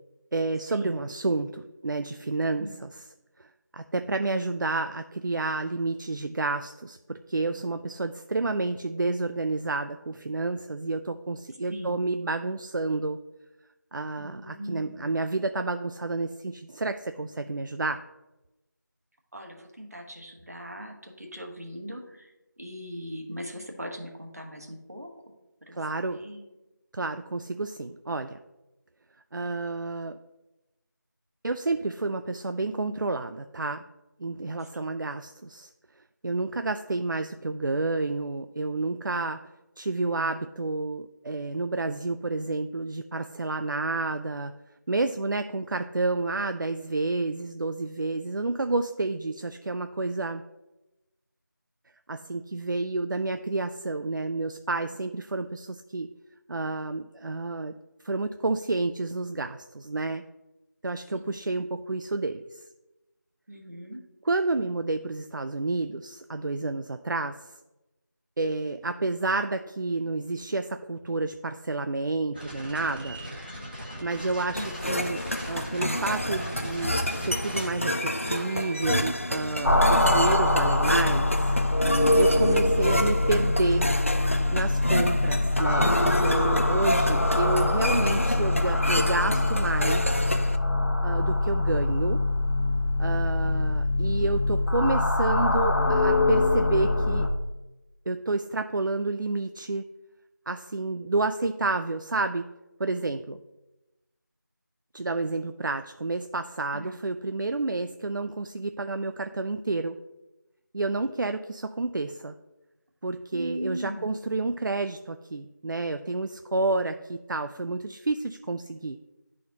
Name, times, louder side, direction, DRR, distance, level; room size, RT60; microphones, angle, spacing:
voice 1, 0.3-3.0 3.7-13.2 13.9-18.0 25.7-26.2 26.9-28.4 29.3-30.2 31.4-33.8 34.2-35.7 36.2-39.4 39.8-44.5 44.9-50.4 52.1-56.1 56.5-57.7 58.0-60.2 60.8-62.6 64.2-67.5 68.4-73.2 74.0-81.5 82.2-83.9 84.5-90.3 91.0-92.2 93.0-97.3 98.1-99.8 100.5-102.5 102.8-103.4 104.9-110.0 110.7-112.3 113.0-119.0, right 3 dB, 70° right, 8 dB, 0.4 m, -30 dB
voice 2, 14.2-15.2 19.3-22.3 22.6-25.1 25.7-25.8 26.1-26.5 34.7-34.9 61.1-61.3 63.5-64.0 74.5-74.7 82.6-82.8 106.7-107.0 113.3-114.0, equal, 50° right, 1 dB, 1.2 m, -39 dB
sound 1, 72.3-79.0, equal, 30° right, 1.2 m, -39 dB
sound 2, 74.6-90.6, left 1 dB, 40° left, 0.4 m, -30 dB
sound 3, 79.6-97.3, left 2 dB, 70° left, 1.0 m, -24 dB
10.5 x 4.2 x 2.8 m, 1.0 s
figure-of-eight pair, 180°, 11 cm